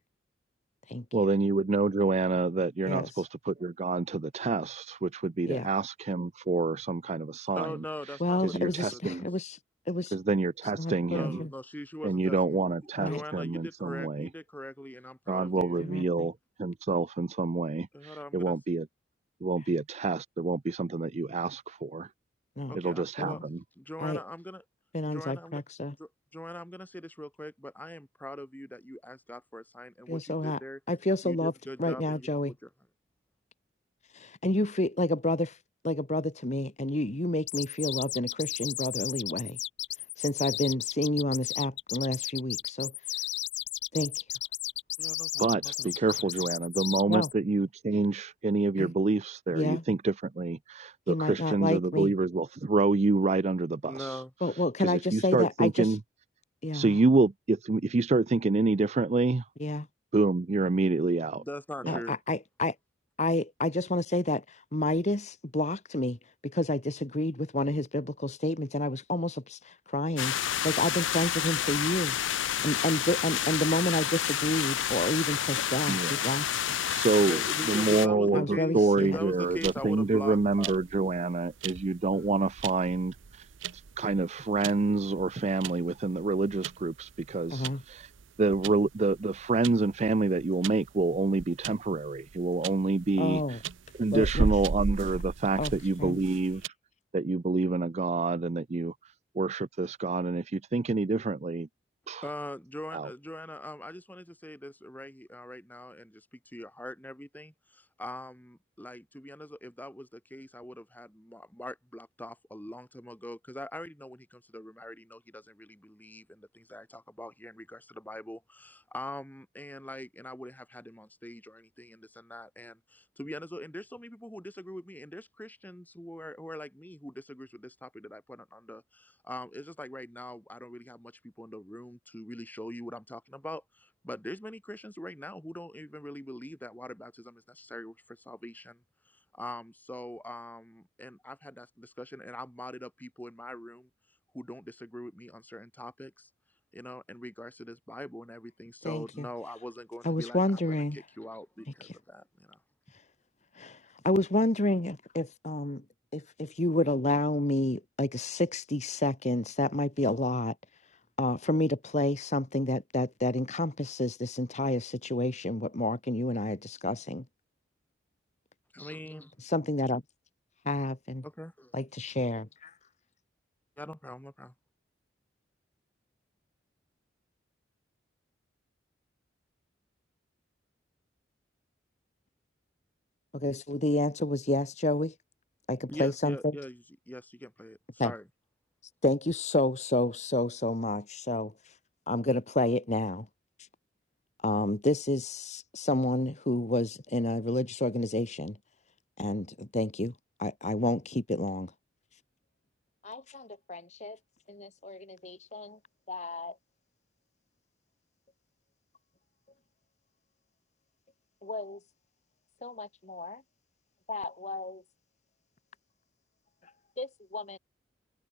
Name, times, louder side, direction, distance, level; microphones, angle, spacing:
voice 1, 1.1-7.7 8.4-9.2 10.1-11.4 12.0-14.3 15.3-16.3 16.6-18.9 19.4-22.1 22.7-23.6 45.4-54.2 54.8-56.0 56.7-59.5 60.1-61.4 61.8-62.0 75.9-76.3 76.9-77.4 77.7-83.5 84.0-88.1 88.4-93.6 94.0-96.7 97.1-98.9 99.4-101.7 102.1-102.3 102.9-103.1, right 3 dB, 35° right, 0.4 m, -27 dB
voice 2, 2.8-3.2 5.5-5.7 8.2-9.6 9.9-10.2 10.8-11.5 13.0-13.2 15.8-16.3 22.6-22.7 23.2-23.4 24.0-24.2 24.9-25.9 30.1-30.6 30.9-31.5 31.8-32.5 34.1-35.6 35.8-39.6 40.2-42.9 43.9-44.2 47.1-47.3 48.8-48.9 49.5-49.8 51.1-52.1 54.4-56.0 56.6-57.0 59.6-59.9 61.9-62.7 63.2-66.2 66.4-76.8 78.3-79.2 87.5-87.8 93.2-93.6 94.1-94.5 95.6-95.7 96.0-96.2 148.8-149.3 150.0-151.0 151.8-151.9 153.5-153.8 154.0-155.8 156.1-160.5 161.2-167.2 169.4-170.0 170.6-171.2 171.7-172.7 183.3-185.1 185.7-186.4 188.0-188.1 189.0-191.5 192.1-193.3 194.4-198.6 199.2-200.1 200.4-201.7 203.0-204.2 204.5-205.8 206.1-206.5 211.4-211.8 212.6-213.4 214.1-214.8 217.0-217.6, left 1 dB, 35° left, 1.5 m, -30 dB
voice 3, 7.5-9.2 11.1-15.8 17.9-18.6 22.7-23.4 23.8-24.6 25.0-25.6 26.0-30.8 31.2-32.7 45.0-46.3 53.8-54.3 61.4-62.2 77.3-80.7 82.1-82.3 102.2-138.8 139.3-143.9 144.3-146.3 146.7-152.6 168.7-169.3 171.2-171.7 173.8-174.5 185.9-188.2, left 1 dB, 10° left, 6.1 m, -43 dB
sound 1, 37.5-47.3, left 14 dB, 70° left, 4.0 m, -34 dB
sound 2, 70.2-78.1, left 10 dB, 90° left, 0.7 m, -29 dB
sound 3, 79.1-96.7, right 5 dB, 90° right, 0.6 m, -36 dB
head